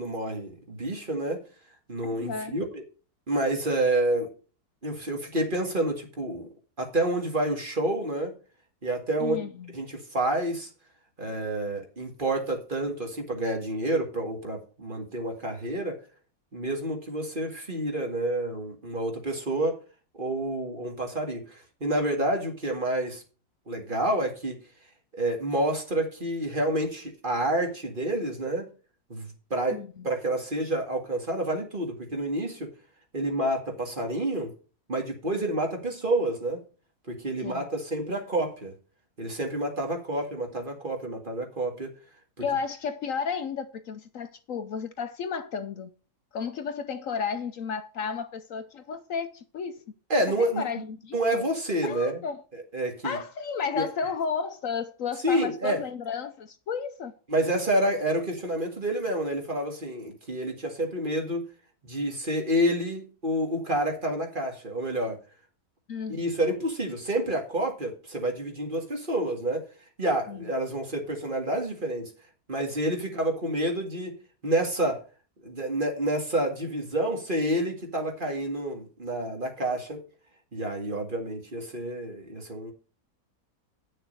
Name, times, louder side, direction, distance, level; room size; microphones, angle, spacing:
voice 1, 0.0-1.4 1.9-2.8 3.3-4.3 4.8-6.5 6.8-8.3 8.8-9.4 9.7-10.7 11.2-16.0 16.5-19.8 20.1-23.2 23.7-24.6 25.1-28.7 29.1-32.7 33.1-34.5 34.9-36.6 37.1-38.7 39.2-41.9 50.1-50.7 51.1-52.2 52.5-53.2 53.8-53.9 55.2-55.8 57.3-61.5 61.9-65.2 66.1-69.7 70.0-72.1 72.5-74.2 74.4-75.0 75.4-80.0 80.5-82.7, right 1 dB, 35° right, 2.1 m, -29 dB
voice 2, 2.2-2.6 9.2-9.7 29.7-30.1 37.4-37.7 42.4-45.9 46.3-49.8 50.4-51.4 51.8-52.4 53.0-57.1 65.9-66.4 70.3-70.4, left 6 dB, 65° left, 1.0 m, -33 dB
9.0 x 6.5 x 5.4 m
omnidirectional pair, 1.6 m